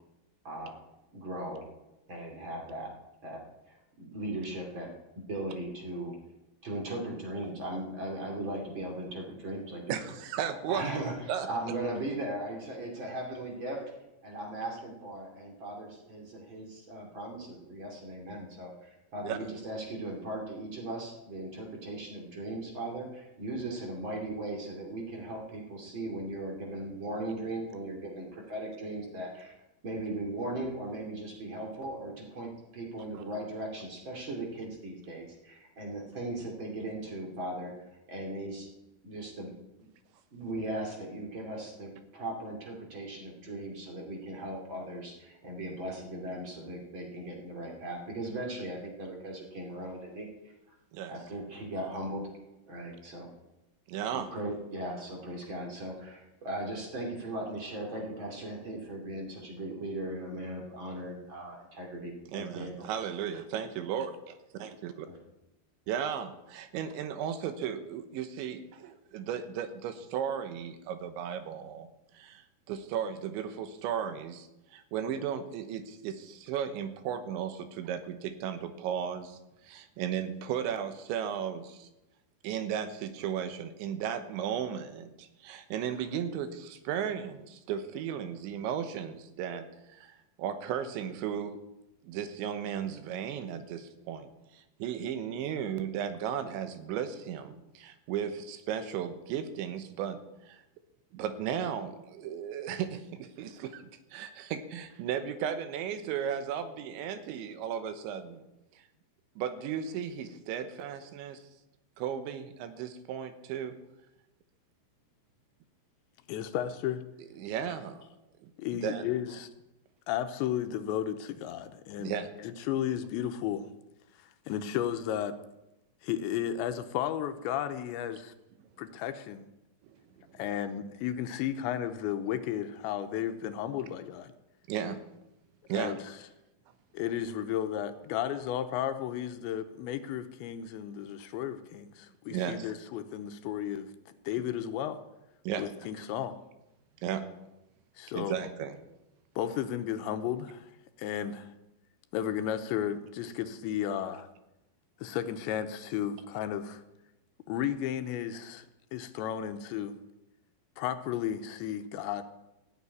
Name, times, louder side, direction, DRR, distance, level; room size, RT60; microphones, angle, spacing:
voice 1, 0.4-0.8 1.1-1.6 2.1-2.9 3.2-3.4 3.7-4.9 5.2-6.2 6.6-10.0 10.5-13.8 14.2-29.5 29.8-37.7 38.1-38.7 39.0-39.5 40.3-50.5 51.1-52.3 52.7-53.3 54.1-63.0 65.1-65.2, right 1 dB, 30° right, 1 dB, 2.8 m, -38 dB
voice 2, 9.9-10.8 11.3-11.5 19.2-19.4 33.1-33.2 50.9-51.1 53.9-54.3 62.3-65.1 65.9-71.9 72.1-81.9 82.4-91.6 92.0-100.6 101.1-108.4 109.4-111.4 112.0-113.8 117.4-118.1 118.4-119.1 122.0-122.3 129.8-130.0 130.2-130.4 134.7-135.0 135.7-136.0 142.3-142.7 145.4-145.7 147.0-147.3 148.2-148.8, right 8 dB, 90° right, 9 dB, 3.5 m, -35 dB
voice 3, 116.3-117.0 118.6-119.5 120.1-123.6 124.2-125.4 126.0-128.3 128.8-129.5 130.3-134.3 135.8-136.0 136.9-143.9 144.3-145.0 145.6-146.4 148.0-148.4 149.4-150.7 151.0-151.5 152.1-154.3 155.0-156.8 157.5-158.7 158.9-159.9 160.8-162.2, left 10 dB, 90° left, 9 dB, 3.2 m, -33 dB
15.5 x 7.2 x 9.6 m, 0.95 s
omnidirectional pair, 5.1 m